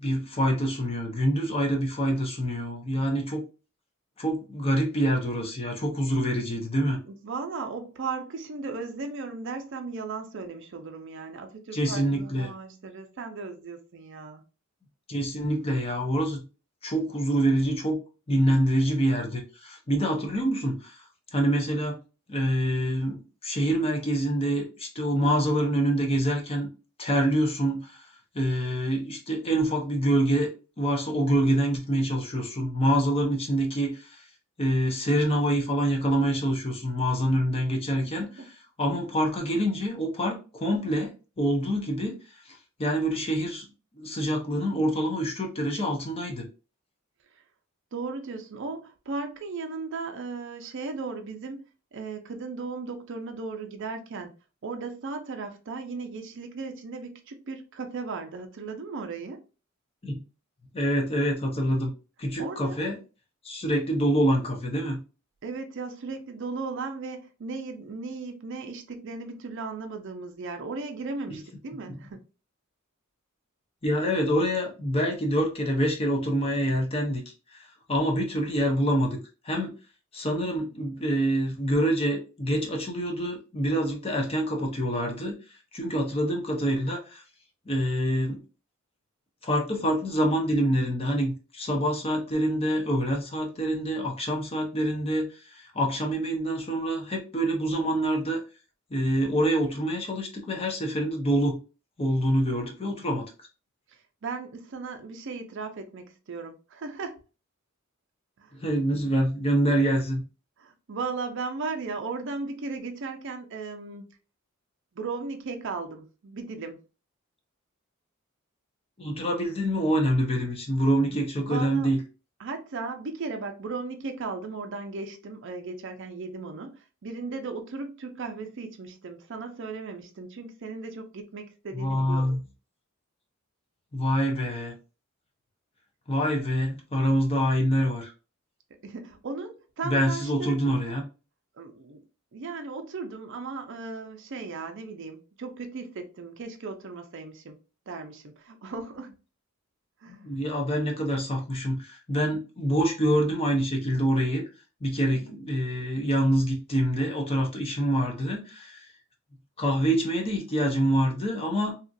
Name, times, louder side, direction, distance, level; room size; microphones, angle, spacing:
voice 1, 0.0-3.4 4.2-7.0 11.7-12.5 15.1-16.4 16.8-18.0 18.3-21.0 21.3-22.0 22.3-26.7 27.0-28.0 28.3-30.5 30.8-34.2 34.6-38.4 38.8-42.2 42.5-43.7 44.0-46.5 60.0-60.2 60.7-61.9 62.2-63.0 63.4-65.0 71.9-72.0 73.8-77.2 77.5-77.6 77.9-79.2 79.4-79.7 80.1-85.3 85.7-87.2 87.7-88.4 89.4-98.4 98.9-101.6 102.0-103.3 108.6-110.2 119.0-122.0 131.7-132.4 133.9-134.7 136.1-138.1 139.8-141.0 150.1-154.4 154.8-158.8 159.6-161.7, equal, 30° left, 0.6 m, -26 dB
voice 2, 7.1-14.4 38.2-38.5 47.9-51.6 51.9-54.3 54.6-59.4 62.4-62.8 65.4-72.2 103.9-107.2 108.4-108.5 110.6-114.1 114.9-116.8 121.0-121.9 122.4-132.4 138.8-141.0 141.6-142.0 142.3-147.6 147.9-149.1 150.0-150.2 155.1-155.4, right 4 dB, 60° right, 0.5 m, -36 dB
2.8 x 2.4 x 2.5 m
head